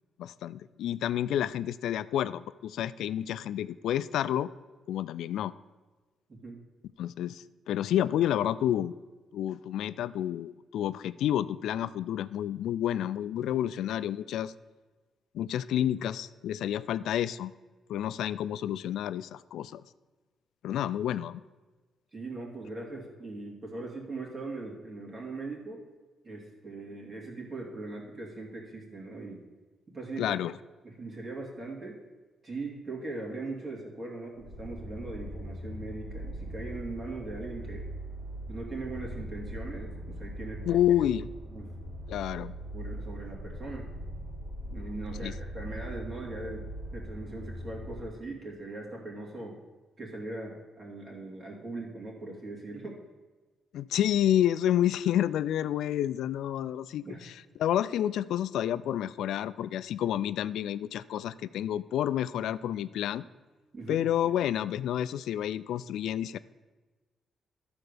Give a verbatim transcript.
bastante. Y también que la gente esté de acuerdo, porque tú sabes que hay mucha gente que puede estarlo, como también no. Ujú. Entonces, pero sí, apoyo la verdad tu, tu, tu meta, tu, tu objetivo, tu plan a futuro es muy, muy buena, muy, muy revolucionario. Muchas, muchas clínicas les haría falta eso, porque no saben cómo solucionar esas cosas. Pero nada, muy bueno, ¿no? Sí, no, pues gracias. Y pues ahora sí, como he estado en el, en el ramo médico, este, ese tipo de problemáticas siempre existen, ¿no? Y pues sí, me, Claro, me interesaría bastante. Sí, creo que habría mucho desacuerdo, ¿no? Porque estamos hablando de información médica. Y si cae en manos de alguien que pues, no tiene buenas intenciones, pues ahí tiene todo uy, pues, claro, sobre, sobre la persona. Y no sé, sí, enfermedades, ¿no? Ya de, de transmisión sexual, cosas así, que sería hasta penoso que saliera al, al, al público, ¿no? Por así decirlo. sí, eso es muy cierto, qué vergüenza, no, de verdad sí. que- La verdad es que hay muchas cosas todavía por mejorar, porque así como a mí también hay muchas cosas que tengo por mejorar por mi plan, Ujú. pero bueno, pues no, eso se va a ir construyendo y se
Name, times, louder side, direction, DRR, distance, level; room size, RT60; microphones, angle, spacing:
voice 1, 0.2-4.5 4.9-5.5 7.0-8.9 9.3-14.5 15.3-17.5 17.9-19.8 20.6-21.4 30.2-30.6 40.6-41.3 42.1-42.5 45.2-45.3 53.7-57.3 57.6-63.2 63.9-66.4, left 11 dB, 85° left, 15 dB, 0.3 m, -29 dB
voice 2, 22.1-25.8 26.2-29.4 29.9-30.4 30.8-32.0 32.4-37.9 38.5-41.0 41.5-41.7 42.7-43.9 44.7-46.7 46.9-49.6 50.0-53.0 57.0-57.2 63.7-64.0, right 2 dB, 30° right, -1 dB, 2.7 m, -40 dB
sound 1, 34.4-48.0, right 1 dB, 90° right, 3.7 m, -40 dB
13.0 x 4.4 x 6.7 m, 1.3 s
cardioid pair, 125°, 0 cm